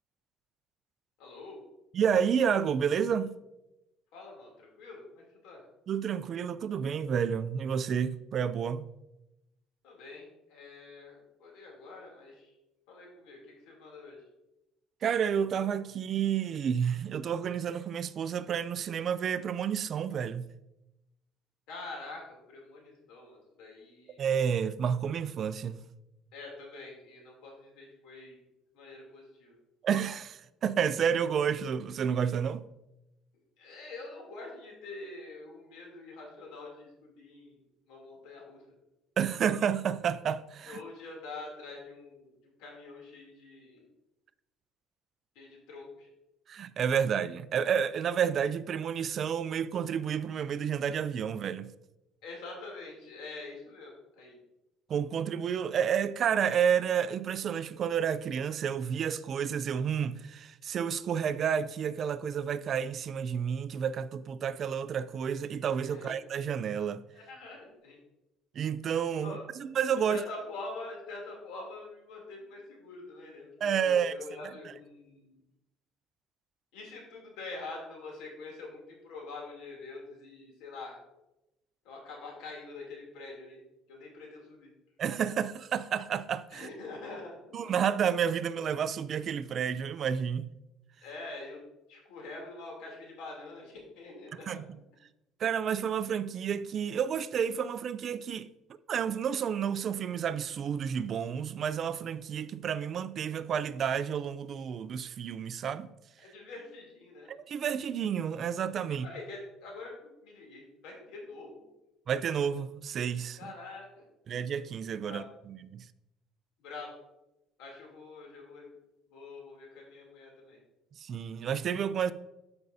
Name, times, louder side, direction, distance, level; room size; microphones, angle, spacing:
voice 1, 1.2-1.6 4.1-5.6 9.8-12.5 12.9-14.2 21.7-24.2 26.3-28.4 28.7-29.5 33.6-37.6 37.9-38.6 40.7-43.8 45.3-46.1 52.2-54.4 65.9-66.1 67.1-68.0 69.2-69.4 70.1-75.4 76.7-81.0 81.8-83.6 83.9-84.7 86.5-87.8 91.0-91.6 91.9-94.6 106.2-107.3 108.9-111.7 113.4-114.0 115.1-115.2 116.6-116.9 117.6-118.7 119.1-120.6, left 3 dB, 85° left, 2.8 m, -45 dB
voice 2, 1.9-3.3 5.9-8.9 15.0-20.5 24.2-25.8 29.8-32.6 39.2-40.8 46.5-51.7 54.9-67.0 68.6-70.2 73.6-74.1 85.0-86.7 87.5-90.5 94.5-94.7 95.4-98.5 98.9-105.9 107.3-109.1 112.1-113.5 114.3-115.8 121.0-122.1, right 8 dB, 45° right, 0.3 m, -30 dB
12.5 x 5.3 x 2.7 m
cardioid pair, 130°, 0 cm